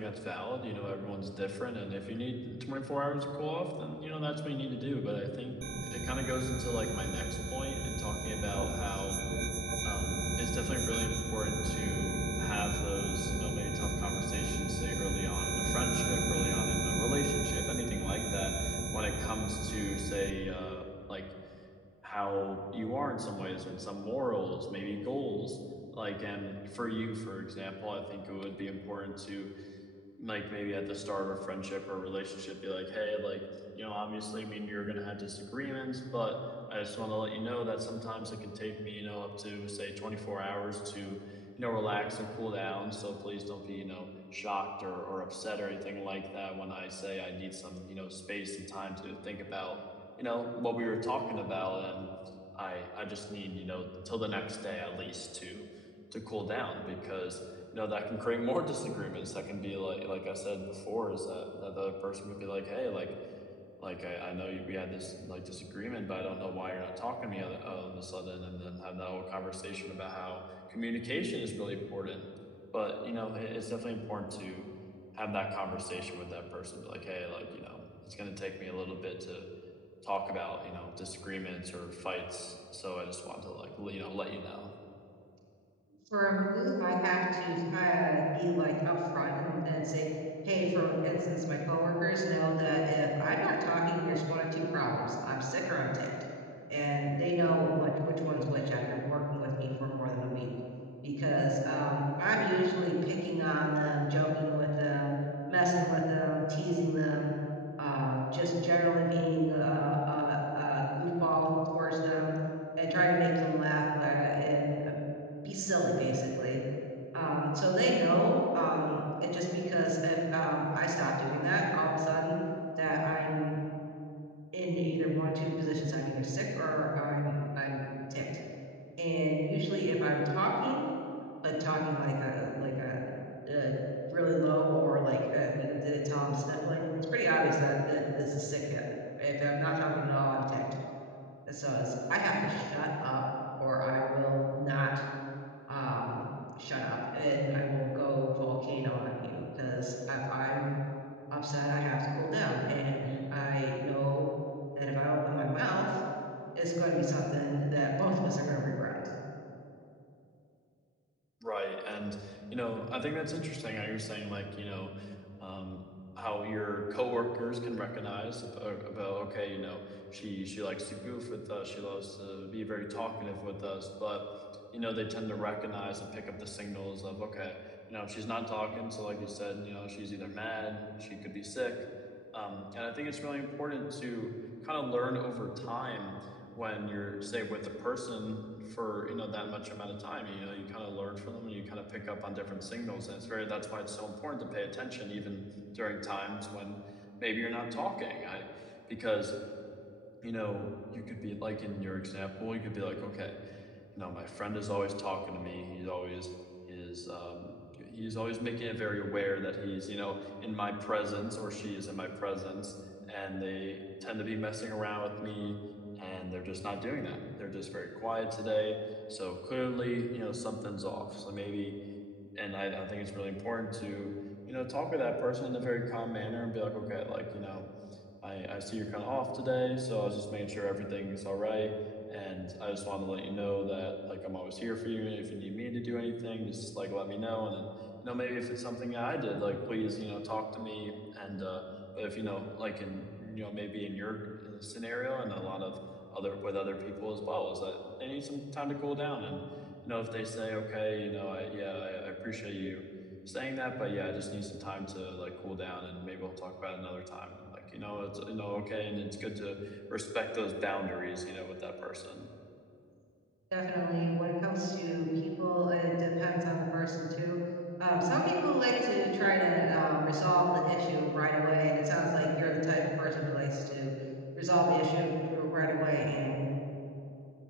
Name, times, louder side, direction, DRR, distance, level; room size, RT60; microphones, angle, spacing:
voice 1, 0.0-5.6 5.9-9.2 9.8-21.3 22.0-25.6 25.9-29.8 30.2-33.4 33.8-36.4 36.7-49.8 50.2-52.1 52.5-55.6 56.1-57.4 57.7-63.1 63.8-70.4 70.7-72.3 72.7-74.6 75.1-79.5 80.0-84.7 161.4-165.8 166.2-174.2 174.7-181.8 182.3-184.3 184.6-186.1 186.6-195.4 195.7-196.8 197.2-199.4 200.2-203.7 204.0-206.3 206.7-207.5 207.8-212.7 213.1-215.6 216.0-218.8 219.1-221.7 222.4-224.1 224.5-227.6 227.9-231.7 232.1-237.7 238.0-241.6 242.0-245.7 246.1-249.4 249.8-252.8 253.3-262.3, equal, ahead, 2 dB, 2.4 m, -38 dB
sound 1, 5.6-20.3, right 2 dB, 45° right, 1.4 m, -34 dB
voice 2, 86.1-90.1 90.4-96.1 96.7-100.5 101.0-105.2 105.5-107.3 107.8-112.3 112.8-115.0 115.4-116.6 117.1-122.4 122.8-123.6 124.5-127.8 128.1-128.3 129.0-130.9 131.4-133.2 133.5-133.8 134.1-138.9 139.2-140.6 141.5-143.3 143.6-145.1 145.7-146.3 146.6-150.8 151.3-154.3 154.7-156.0 156.5-159.2 263.5-267.4 267.8-273.9 274.4-276.5, right 1 dB, 75° right, 1 dB, 5.9 m, -30 dB
25.5 x 17.5 x 9.3 m, 2.6 s
head